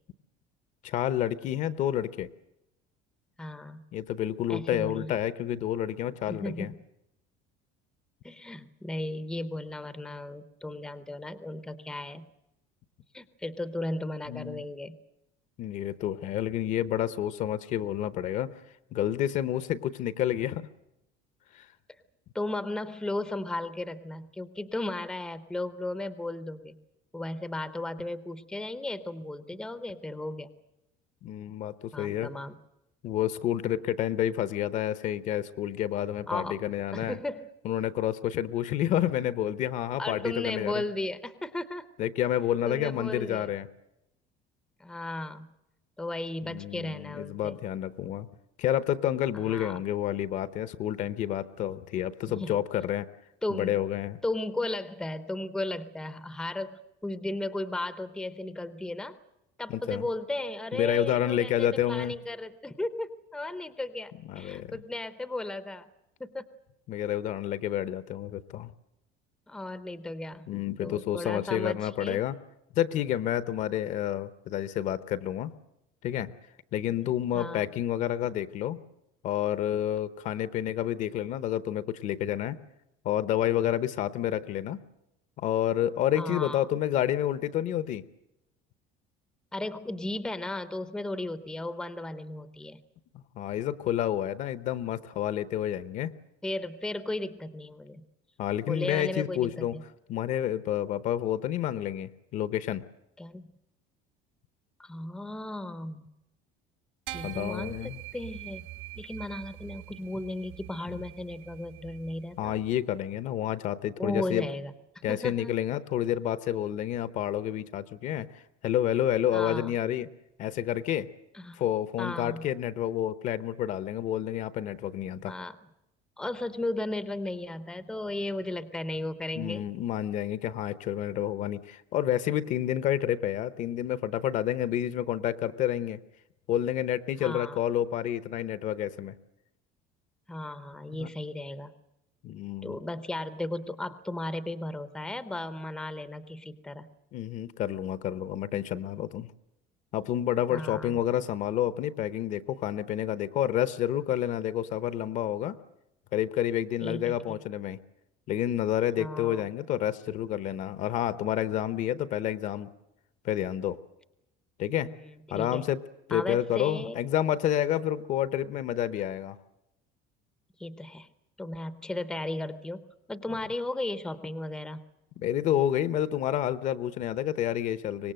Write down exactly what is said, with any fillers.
चार लड़की हैं दो लड़के। हाँ, ये तो बिल्कुल उल्टा ऐसे है, उल्टा बोलना। है, क्योंकि दो लड़कियां और चार लड़के हैं। नहीं, ये बोलना, वरना तुम जानते हो ना उनका क्या है। फिर तो तुरंत मना कर हम्म, देंगे। ये तो है, लेकिन ये बड़ा सोच समझ के बोलना पड़ेगा। गलती से मुंह से कुछ निकल गया। तुम अपना फ्लो संभाल के रखना, क्योंकि तुम्हारा है, फ्लो फ्लो में बोल दोगे। वो वैसे बातों बातों में पूछते जाएंगे, तुम बोलते जाओगे, फिर हो गया हम्म, बात तो सही काम है। तमाम। वो स्कूल ट्रिप के टाइम पे ही फंस गया था ऐसे ही, क्या स्कूल के बाद हमें पार्टी करने आ जाना है। उन्होंने क्रॉस क्वेश्चन पूछ लिया और मैंने बोल दिया हाँ हाँ और पार्टी तो तुमने करने जा रहे बोल हैं। दिया। देख, क्या मैं बोलना था क्या तुमने मंदिर बोल जा दिया। रहे हैं। हाँ, तो वही बच के रहना हम्म, है इस बात उससे। ध्यान रखूंगा। खैर अब तक तो अंकल भूल गए होंगे, हाँ। वो वाली बात है, स्कूल टाइम की बात तो थी, अब तो सब जॉब कर रहे हैं, तुम बड़े हो गए हैं। तुमको लगता है तुमको लगता है हर कुछ दिन में कोई बात होती है, ऐसे निकलती है ना, तब अच्छा, से बोलते हैं, अरे मेरा ही उदाहरण हम लेके आ ऐसे ऐसे जाते होंगे। प्लानिंग कर रहे थे। और नहीं तो क्या। अरे, उसने ऐसे बोला था। मेरा ही उदाहरण लेके बैठ जाते होंगे फिर तो। और नहीं तो क्या। हम्म, फिर तो तो सोच थोड़ा समझ के समझ करना के। पड़ेगा। अच्छा ठीक है, मैं तुम्हारे अ, पिताजी से बात कर लूँगा। ठीक है, लेकिन तुम हाँ। पैकिंग वगैरह का देख लो। और अ, खाने पीने का भी देख लेना अगर तुम्हें कुछ लेके जाना है। और दवाई वगैरह भी साथ में रख लेना। और और एक चीज़ बताओ, हाँ। तुम्हें गाड़ी में उल्टी तो नहीं होती? अरे, जीप है ना, तो उसमें थोड़ी होती है, वो बंद वाले में होती है। हाँ, ये सब खुला हुआ है ना, एकदम मस्त हवा लेते हुए जाएंगे। फिर फिर कोई दिक्कत नहीं है मुझे। हाँ, लेकिन खुले मैं एक वाले में चीज़ कोई पूछ रहा दिक्कत हूँ, नहीं। तुम्हारे प- पापा वो तो नहीं मांग लेंगे लोकेशन? क्या? हाँ, ये भी बताओ मांग भाई। सकते हैं। लेकिन मना कर देना, कुछ बोल देंगे कि पहाड़ों में ऐसे नेटवर्क वेटवर्क नहीं हाँ, रहता। ये करेंगे ना, वहाँ जाते ही थोड़ी वो हो जैसे जाएगा। जैसे निकलेंगे ना, थोड़ी देर बाद से बोल देंगे आप पहाड़ों के बीच आ चुके हैं। हेलो हेलो हेलो, आवाज़ नहीं आ हाँ। रही। ऐसे करके फो, फोन काट के हाँ। नेटवर्क वो फ्लाइट मोड पर डाल देंगे, बोल देंगे यहाँ पे नेटवर्क नहीं आता। हाँ। और सच में उधर नेटवर्क नहीं आता है, तो ये मुझे लगता है नहीं वो करेंगे। हम्म, मान जाएंगे कि हाँ एक्चुअल में नेटवर्क होगा नहीं। और वैसे भी तीन दिन का ही ट्रिप है यार, तीन दिन में फटाफट आ जाएंगे, बीच बीच में कांटेक्ट करते रहेंगे। बोल देंगे नेट नहीं चल रहा, हाँ। कॉल हो पा रही, इतना ही नेटवर्क है ऐसे में। हाँ। हाँ, ये हाँ। सही रहेगा। तो हम्म। बस यार देखो, तो अब तुम्हारे पे ही भरोसा है, ब- मना लेना किसी तरह। हम्म, कर लूंगा कर लूंगा, मैं टेंशन ना लो तुम। अब तुम फटाफट शॉपिंग हाँ। वगैरह संभालो, अपनी पैकिंग देखो, खाने पीने का देखो, और रेस्ट जरूर कर लेना, देखो सफ़र लंबा होगा। करीब करीब एक दिन लग ठीक है, जाएगा ठीक है। पहुंचने में ही। लेकिन नज़ारे देखते हुए हाँ। जाएंगे, तो रेस्ट जरूर कर लेना। और हाँ, तुम्हारा एग्ज़ाम भी है तो पहले एग्ज़ाम पे ध्यान दो। ठीक है, हम्म, ठीक आराम है। से हाँ, प्रिपेयर वैसे करो। एग्ज़ाम अच्छा जाएगा, फिर गोवा ट्रिप में मज़ा भी आएगा। ये तो है। तो मैं अच्छे से तैयारी करती हूँ। और हाँ, तुम्हारी हो गई है शॉपिंग वगैरह? मेरी तो हो गई, मैं तो तुम्हारा हाल फिलहाल पूछने आया था कि तैयारी कैसी चल रही है।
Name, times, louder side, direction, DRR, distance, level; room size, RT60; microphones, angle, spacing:
voice 1, 0.8-2.3 3.9-6.7 14.3-14.6 15.6-18.5 18.9-20.7 21.5-21.7 31.2-32.3 33.0-37.2 37.6-40.8 42.0-43.7 46.4-48.3 48.6-53.1 53.5-54.2 59.7-60.0 60.7-62.2 64.3-64.7 66.9-68.7 70.5-72.4 72.8-75.5 76.0-76.3 76.7-78.8 79.2-82.6 83.0-84.8 85.4-88.0 93.4-96.1 98.4-99.7 100.1-102.8 107.2-108.0 112.4-114.4 115.0-118.3 118.6-120.1 120.4-121.1 121.5-125.3 129.4-136.0 136.5-139.1 141.0-141.1 142.2-142.8 147.1-149.3 149.9-155.6 156.1-157.8 158.3-162.7 163.2-163.8 164.6-164.9 165.3-165.8 166.1-169.4 175.2-178.1, left 11 dB, 45° left, 15 dB, 0.8 m, -29 dB
voice 2, 3.4-3.8 4.5-5.1 6.3-6.8 8.2-12.3 13.1-15.0 22.3-26.8 27.1-30.5 31.9-32.6 36.3-36.6 36.9-37.5 40.0-41.9 42.6-43.5 44.8-45.5 46.0-47.6 49.3-49.8 52.3-52.5 53.4-53.7 54.2-59.2 59.6-65.8 66.2-66.4 69.5-70.5 70.8-72.2 76.9-77.6 86.2-86.7 89.5-92.8 96.4-98.0 98.7-99.8 103.2-103.5 104.8-106.1 107.1-108.7 109.0-112.6 114.0-114.7 115.1-115.6 119.3-119.7 121.3-121.6 122.0-122.5 125.2-125.6 126.2-129.7 137.2-137.6 140.3-141.7 142.6-146.9 150.5-151.0 156.8-157.4 159.0-159.4 164.8-165.7 166.1-167.0 170.6-171.1 171.4-174.8, left 2 dB, 5° left, 12 dB, 0.7 m, -35 dB
sound 1, 107.1-112.7, right 14 dB, 65° right, 1.6 m, -44 dB
24.5 x 19.5 x 7.7 m, 0.88 s
cardioid pair, 175°, 18 cm